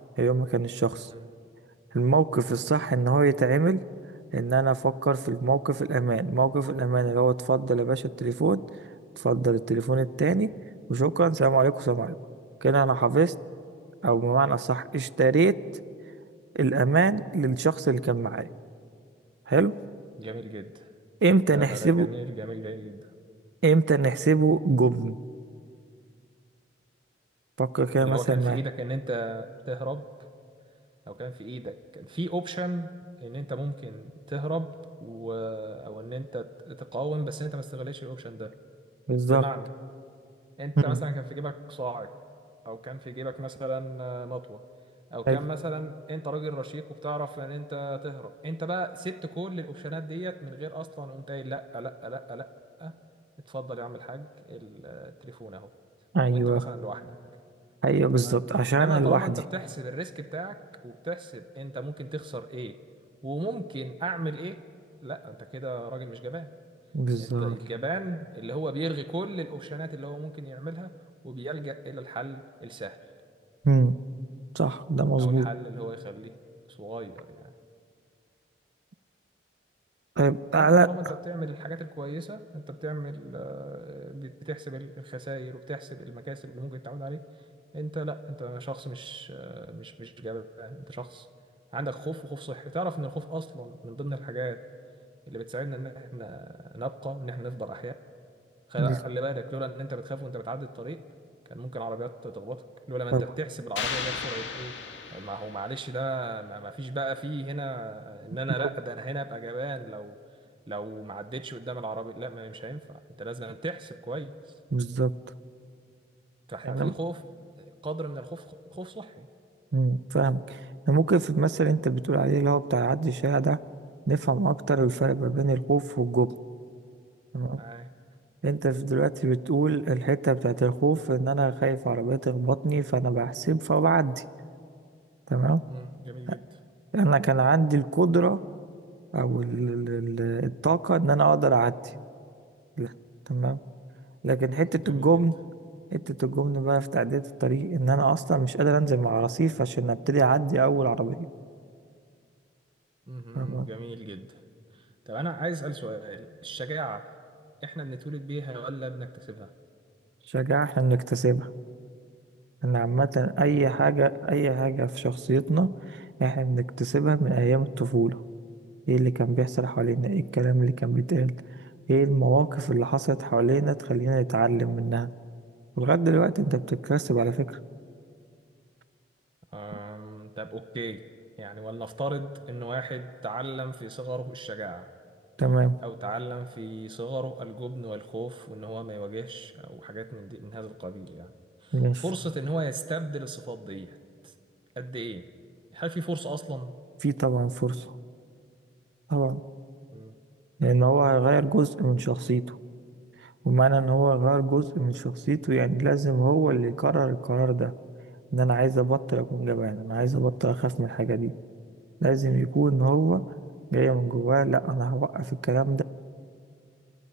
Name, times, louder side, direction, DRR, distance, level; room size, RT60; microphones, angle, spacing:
voice 1, 0.2-1.1 1.9-3.8 4.3-8.6 9.2-10.5 10.9-12.2 12.6-13.3 14.0-15.6 16.5-18.5 19.5-19.7 21.2-22.1 23.6-25.2 27.6-28.6 39.1-39.4 40.8-41.0 45.3-45.4 56.1-56.6 57.8-59.4 66.9-67.6 73.6-73.9 74.5-75.5 80.2-80.9 98.8-99.0 103.1-103.2 114.7-115.1 116.6-116.9 119.7-120.6 120.9-123.6 124.1-126.3 127.3-127.6 128.4-134.2 135.3-135.6 136.3-136.4 136.9-138.4 139.1-141.7 142.8-142.9 143.3-143.6 144.2-145.3 145.9-151.3 153.3-153.7 160.3-161.5 162.6-165.7 166.2-168.2 168.9-171.3 171.9-175.1 175.8-177.5 185.4-185.8 191.7-192.0 197.0-197.8 199.1-199.4 200.6-202.6 203.4-207.7 208.3-211.3 212.0-213.2 213.7-215.8, right 4 dB, 70° right, 18 dB, 0.5 m, -23 dB
voice 2, 20.2-20.9 21.5-23.1 28.0-30.1 31.1-34.7 35.0-38.5 39.3-39.7 40.6-42.1 42.6-44.6 45.1-52.5 52.8-52.9 53.5-55.7 56.3-57.2 58.1-58.5 58.8-62.8 63.2-64.6 65.0-66.5 67.2-70.9 71.2-73.0 75.2-76.3 76.7-77.5 80.6-87.3 87.7-91.3 91.7-94.6 95.3-98.0 98.7-101.0 101.5-104.8 105.1-110.2 110.7-114.3 116.5-117.2 117.6-119.3 127.6-127.9 135.7-136.5 144.8-145.2 153.1-154.4 155.1-157.1 157.6-159.5 163.5-163.8 179.5-181.0 181.4-184.9 185.8-191.3 191.6-194.0 194.2-194.3 194.8-195.3 195.7-196.7 199.9-200.1, right 2 dB, 30° right, 11 dB, 0.7 m, -35 dB
sound 1, 103.8-105.9, left 6 dB, 90° left, 2.0 m, -35 dB
27.5 x 27.5 x 5.5 m, 2.3 s
head